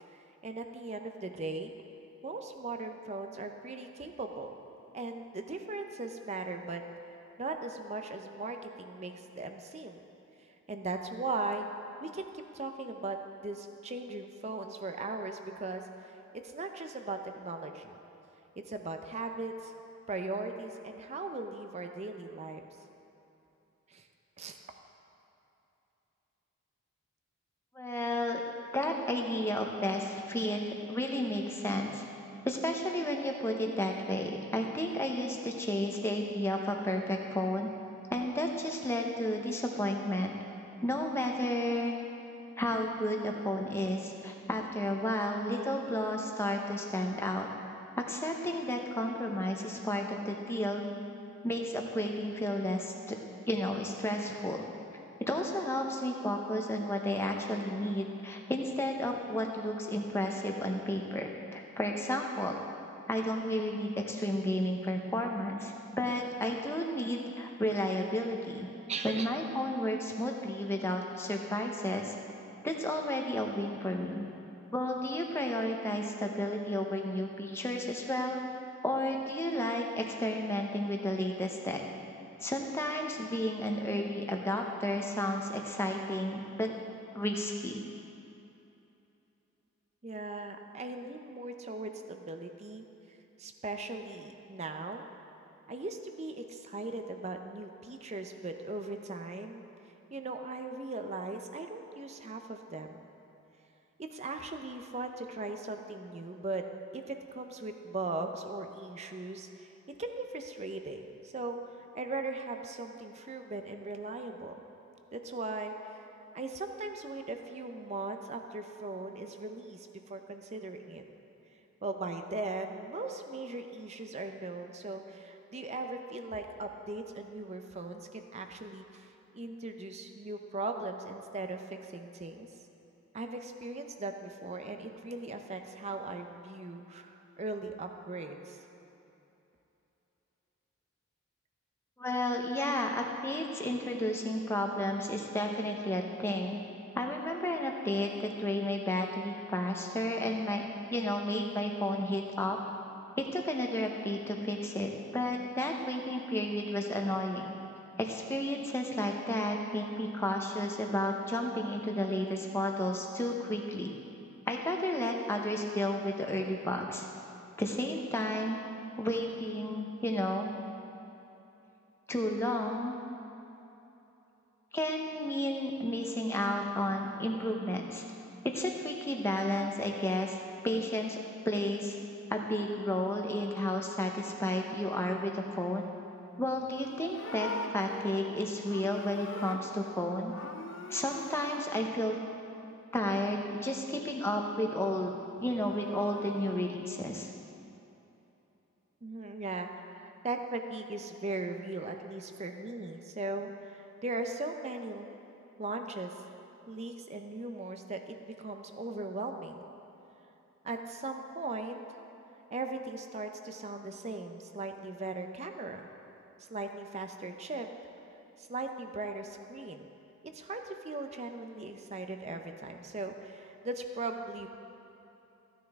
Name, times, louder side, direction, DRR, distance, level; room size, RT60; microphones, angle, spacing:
voice 1, 0.1-1.7 2.2-4.5 4.9-6.8 7.4-10.0 10.7-11.7 12.0-13.2 13.4-18.0 18.7-19.7 20.1-22.6 23.9-24.1 24.4-24.6 68.9-69.4 90.0-92.8 93.4-95.1 95.7-99.6 100.1-103.1 104.0-106.6 106.9-109.7 110.0-114.6 115.1-116.1 116.3-121.0 121.8-129.1 129.3-132.5 133.1-138.6 199.0-205.1 205.6-206.1 206.7-209.7 210.6-211.8 212.5-215.9 216.5-217.7 218.4-219.9 220.3-224.5, right 2 dB, 30° right, 6 dB, 0.6 m, -39 dB
voice 2, 27.7-28.4 28.7-30.6 30.9-32.0 32.4-37.7 38.1-40.3 40.8-42.0 42.6-47.5 48.0-50.9 51.4-53.1 53.5-54.7 55.2-62.6 63.1-68.7 69.0-72.1 72.6-74.3 74.7-78.4 78.8-81.8 82.4-86.7 87.1-87.8 142.0-146.6 146.9-150.6 150.9-152.6 153.2-157.5 158.0-163.9 164.5-167.1 167.6-168.6 169.0-170.6 172.1-173.0 174.7-178.0 178.4-181.2 181.5-182.0 182.3-185.8 186.4-190.3 190.9-192.2 192.9-197.3, left 1 dB, 10° left, 2 dB, 0.8 m, -32 dB
Livestock farm animals working animals, 186.6-190.0 190.3-191.6 195.4-196.6, left 2 dB, 60° left, 0.7 m, -42 dB
14.5 x 9.6 x 3.5 m, 3.0 s
head